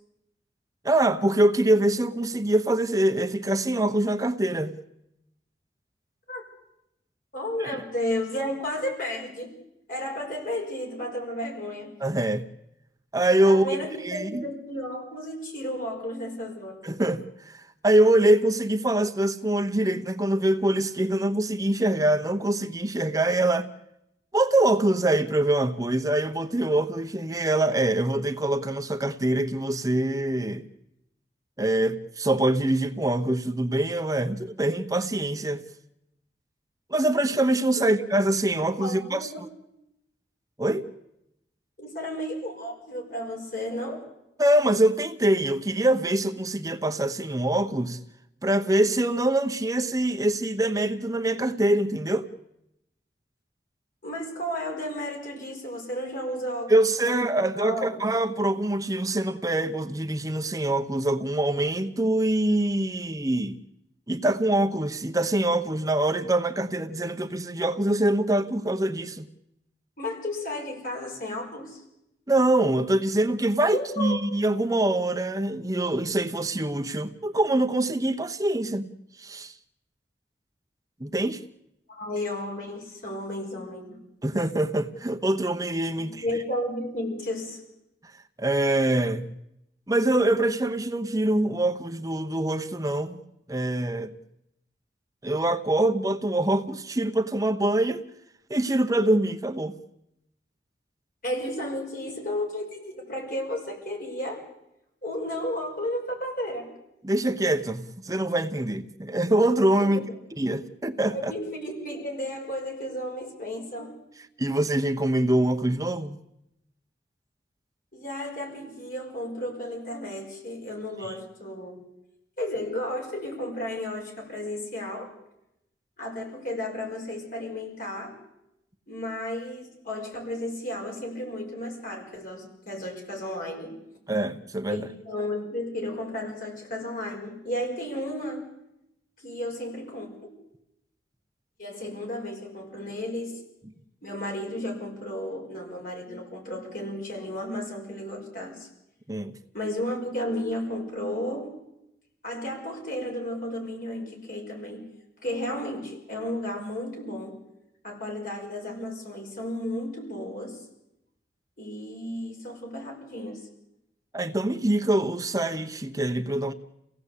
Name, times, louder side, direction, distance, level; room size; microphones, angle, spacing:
voice 1, 0.8-4.7 7.6-7.8 12.0-12.4 13.1-14.4 16.8-23.7 24.3-30.6 31.6-35.6 36.9-39.5 40.6-40.9 44.4-48.0 48.4-52.3 56.7-63.6 64.1-69.3 72.3-78.9 79.2-79.5 81.0-81.4 84.2-86.2 88.4-89.3 89.9-93.2 93.5-94.1 95.2-98.0 98.5-99.7 107.0-110.0 110.3-111.3 114.4-116.2 121.0-121.1 134.1-134.9 149.1-149.3 164.1-166.5, right 1 dB, 20° right, 0.9 m, -24 dB
voice 2, 7.3-9.5 9.9-11.9 13.4-16.8 37.7-37.9 38.8-39.4 41.8-44.0 54.0-57.1 57.5-58.0 70.0-71.8 73.7-74.2 81.9-84.0 86.0-87.6 101.2-104.4 105.0-106.7 109.8-110.1 111.1-113.9 117.9-121.8 122.4-125.1 126.0-128.2 128.9-133.7 134.7-138.4 139.2-140.1 141.6-143.4 144.0-148.7 149.5-151.5 152.2-154.9 155.2-157.4 157.8-160.6 161.6-163.4, left 1 dB, 50° left, 5.8 m, -33 dB
28.5 x 17.5 x 8.3 m
head